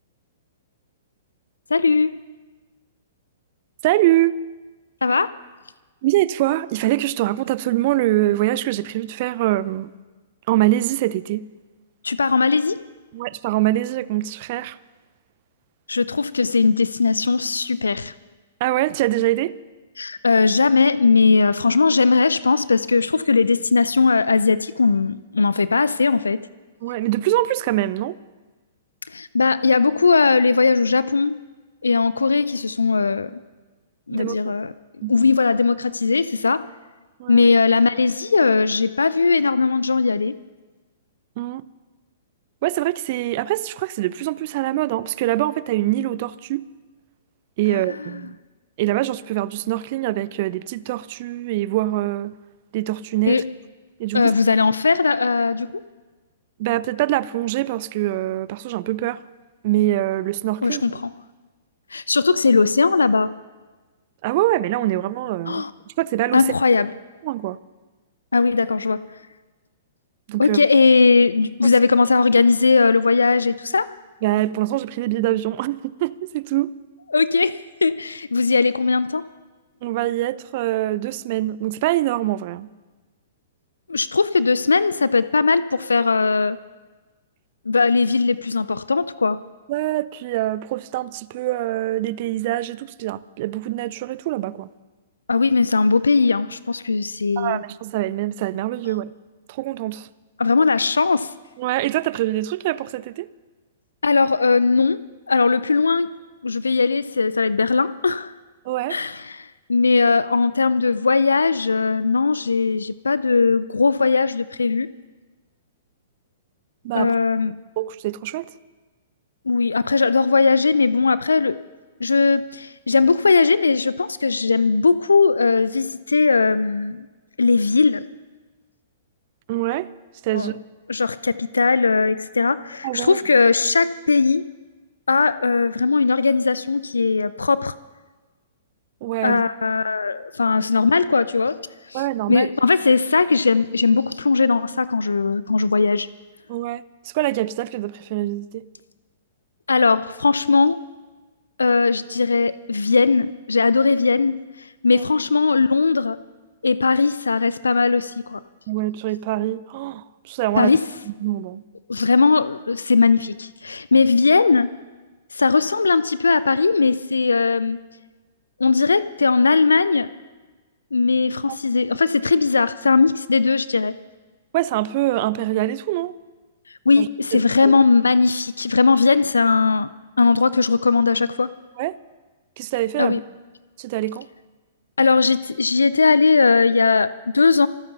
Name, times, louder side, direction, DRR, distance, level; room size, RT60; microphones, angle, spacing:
voice 1, 1.7-2.2 5.0-5.3 12.0-12.8 15.9-18.1 20.0-26.4 29.1-31.4 31.8-33.3 34.1-34.7 35.1-36.7 37.3-40.4 53.3-53.5 54.1-55.8 60.6-60.9 61.9-63.3 65.5-65.7 66.3-66.9 68.3-69.0 70.4-73.9 77.1-79.2 83.9-86.6 87.7-89.4 95.3-97.6 100.4-101.3 104.0-105.0 105.3-106.1 106.4-108.3 108.9-114.9 116.9-117.5 119.5-121.6 122.0-127.1 127.4-128.0 130.3-130.5 130.9-134.4 135.1-137.7 139.2-141.6 141.9-142.0 142.3-146.1 149.7-150.8 151.6-154.4 154.8-156.2 156.6-158.4 160.6-160.8 161.9-164.7 165.3-167.8 168.6-170.1 170.9-173.9 176.9-179.9 180.2-181.5 183.0-183.2 185.0-187.7, left 4 dB, 75° left, 18 dB, 0.4 m, -18 dB
voice 2, 3.8-4.4 6.0-9.9 10.5-11.4 13.1-14.8 18.6-19.6 26.8-28.2 34.1-34.5 35.0-35.1 37.2-37.5 41.4-41.7 42.6-46.6 47.6-48.4 48.8-52.3 52.7-53.4 54.0-54.3 56.6-59.2 59.6-60.8 64.2-66.4 67.2-67.6 70.3-70.6 74.2-76.7 79.8-82.7 89.7-94.7 97.4-99.1 99.5-100.1 101.6-103.3 108.6-109.0 116.8-117.2 117.8-118.5 129.5-129.9 130.2-130.6 132.8-133.2 139.0-139.4 141.9-142.5 146.5-148.6 154.9-155.0 158.7-160.8 161.1-161.6 171.5-171.6 174.5-176.2 177.0-177.8 181.8-182.0 182.6-183.2 183.8-184.3, right 15 dB, 45° right, 19 dB, 0.6 m, -24 dB
25.0 x 9.6 x 5.8 m, 1.3 s
figure-of-eight pair, 110°, 0 cm